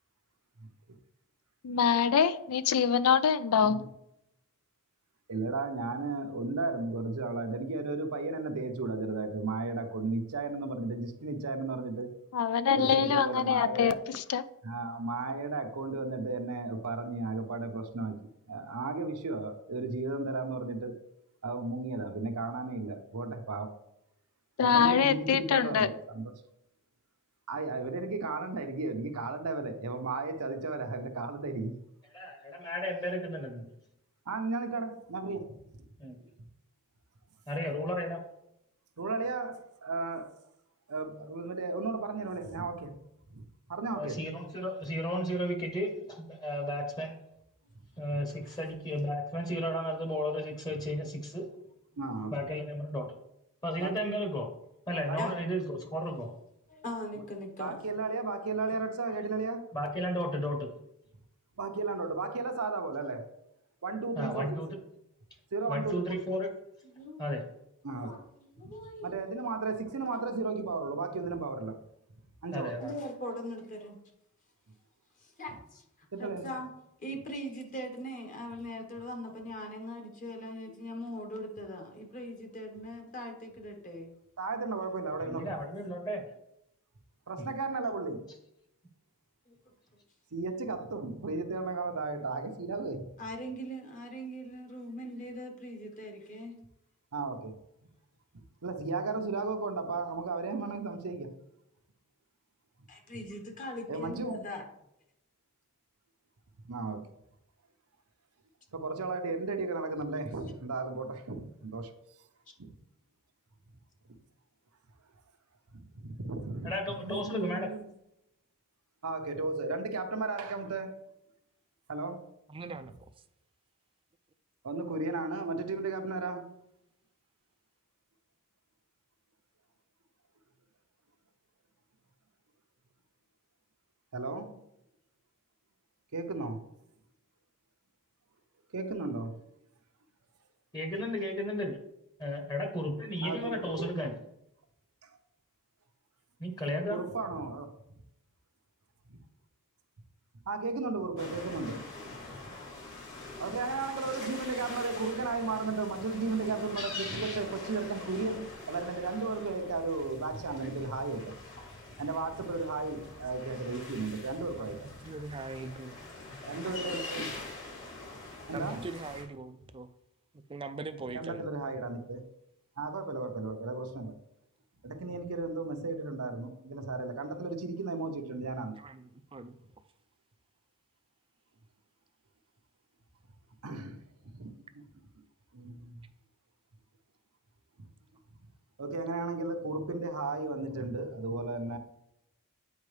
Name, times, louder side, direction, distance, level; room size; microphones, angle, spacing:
voice 1, 1.6-3.8 12.3-14.4 24.6-25.9, left 7 dB, 80° left, 0.4 m, -25 dB
voice 2, 5.3-12.1 12.8-14.0 14.6-18.2 18.5-21.0 21.4-23.7 24.6-26.3 27.5-31.7 34.3-35.9 39.0-40.3 40.9-43.0 43.3-43.4 43.7-44.2 52.0-52.3 53.8-53.9 55.1-55.4 57.6-59.7 61.6-63.3 63.8-64.6 65.5-66.2 67.8-68.1 68.6-68.7 69.0-71.8 72.4-72.8 76.1-76.5 84.4-85.5 87.3-88.2 90.3-93.1 97.1-97.5 98.6-101.3 103.9-104.4 106.7-107.0 108.7-111.9 112.6-112.7 116.0-117.9 119.0-120.9 121.9-122.2 124.6-126.5 134.1-134.6 136.1-136.6 138.7-139.4 143.2-144.0 146.9-147.7 150.5-151.8 153.4-161.4 162.0-164.9 166.5-167.3 168.5-168.8 171.1-172.2 172.8-174.1 174.8-178.7 183.6-184.0 184.3-184.5 185.5-186.0 188.8-191.8, right 3 dB, 85° right, 0.8 m, -34 dB
voice 3, 32.1-33.6 36.0-36.2 37.5-38.2 44.0-47.2 48.0-51.5 52.3-53.1 53.6-54.5 54.9-56.3 59.7-60.7 64.2-64.8 65.7-66.5 67.2-67.4 72.5-72.9 85.2-86.2 87.4-87.5 116.6-117.7 140.7-141.8 142.2-144.1 146.4-147.0, equal, 20° left, 1.1 m, -34 dB
voice 4, 56.7-57.8 61.7-61.8 65.6-65.7 66.9-67.2 67.9-69.1 72.8-74.0 75.2-75.8 76.2-76.7 77.0-84.1 89.5-89.6 93.2-96.6 102.9-104.7, equal, 35° left, 1.2 m, -41 dB
voice 5, 122.5-122.9 164.6-164.8 165.0-165.9 168.5-169.9 170.3-171.5 178.8-179.6, right 3 dB, 25° right, 0.4 m, -41 dB
Sea and seagulls stereo, 151.2-169.2, left 3 dB, 60° left, 2.7 m, -44 dB
8.3 x 4.7 x 3.3 m
head